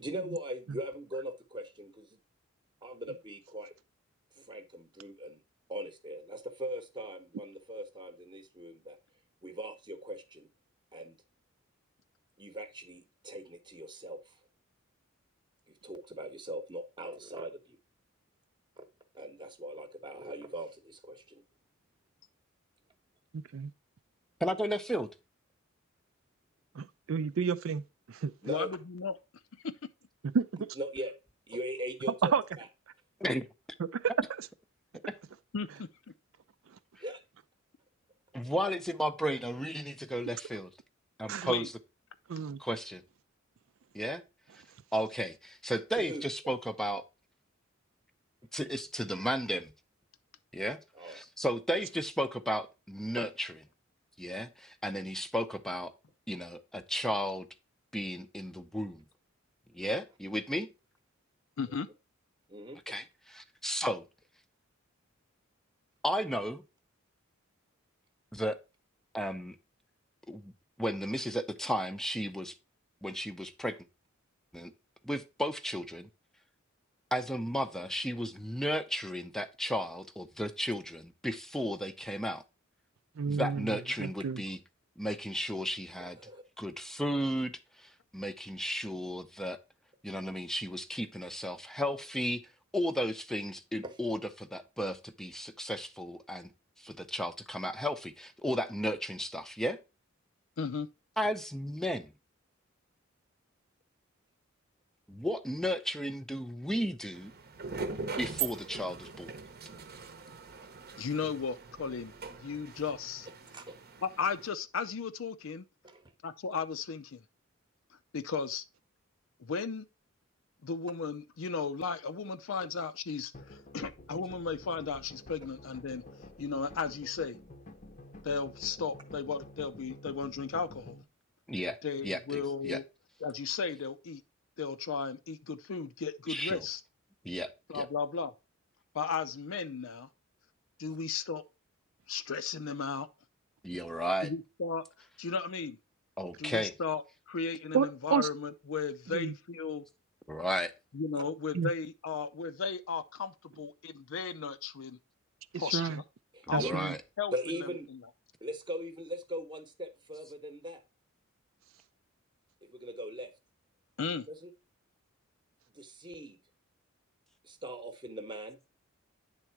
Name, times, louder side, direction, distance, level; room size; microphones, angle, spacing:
voice 1, 0.0-2.2 2.8-3.7 4.4-5.4 5.7-9.0 9.4-10.5 10.9-11.2 12.4-14.3 15.8-17.8 18.8-18.9 19.1-21.4 28.4-28.7 30.7-31.2 31.5-32.7 37.0-37.2 41.2-41.4 46.0-46.3 50.9-51.2 53.2-53.3 59.8-59.9 61.7-61.8 62.5-63.0 86.0-86.4 93.8-93.9 113.5-113.8 115.8-116.1 123.8-123.9 151.1-151.3 156.3-156.7 157.3-157.9 158.4-160.8 162.6-163.3 164.3-164.5 165.7-166.4 167.4-168.6, equal, 20° right, 0.9 m, -40 dB
voice 2, 23.3-23.7 26.8-27.8 28.1-28.3 30.3-30.7 32.2-32.4 33.9-34.0 41.3-41.5 42.3-42.6 83.2-84.4 147.7-148.3 149.1-149.3 151.5-151.7 155.5-156.0 156.5-156.9, right 6 dB, 70° right, 0.4 m, -31 dB
voice 3, 24.4-25.1 33.2-33.5 35.1-35.2 38.3-40.7 41.2-41.7 42.6-43.0 43.9-44.2 44.9-47.0 48.5-49.7 50.5-53.5 54.2-55.9 56.3-57.5 57.9-59.0 59.7-60.7 62.9-64.0 66.0-66.6 68.3-68.6 69.1-69.6 70.3-70.5 70.8-72.5 73.0-73.8 74.5-74.7 75.0-76.1 77.1-82.4 83.3-84.6 85.0-86.2 86.6-89.6 90.0-92.4 92.7-96.5 96.8-99.8 101.2-102.1 105.1-107.3 107.9-109.3 131.5-131.8 132.0-132.8 136.3-136.6 137.2-137.5 137.7-137.9 143.6-144.3 146.2-146.7 150.3-150.7 156.5-157.0, equal, ahead, 0.5 m, -34 dB
voice 4, 28.5-29.2 29.5-29.7 35.5-35.9 41.5-41.7 61.6-61.9 100.6-100.9 111.0-112.1 112.4-113.3 114.0-115.6 116.2-117.2 118.1-118.6 119.4-119.9 120.6-126.0 126.4-127.4 128.2-131.0 131.8-132.8 133.2-134.2 134.6-136.8 137.7-138.3 138.9-140.1 140.8-141.4 142.1-143.1 144.2-144.9 145.2-145.8 146.4-149.8 150.9-155.0 155.5-156.0 156.5-156.8 157.2-157.3 157.9-158.0 164.0-164.3, left 5 dB, 75° left, 0.5 m, -35 dB
sound 1, 107.1-114.5, right 5 dB, 50° right, 0.8 m, -41 dB
sound 2, 123.3-131.0, left 1 dB, 35° left, 0.7 m, -51 dB
9.1 x 3.7 x 4.4 m
head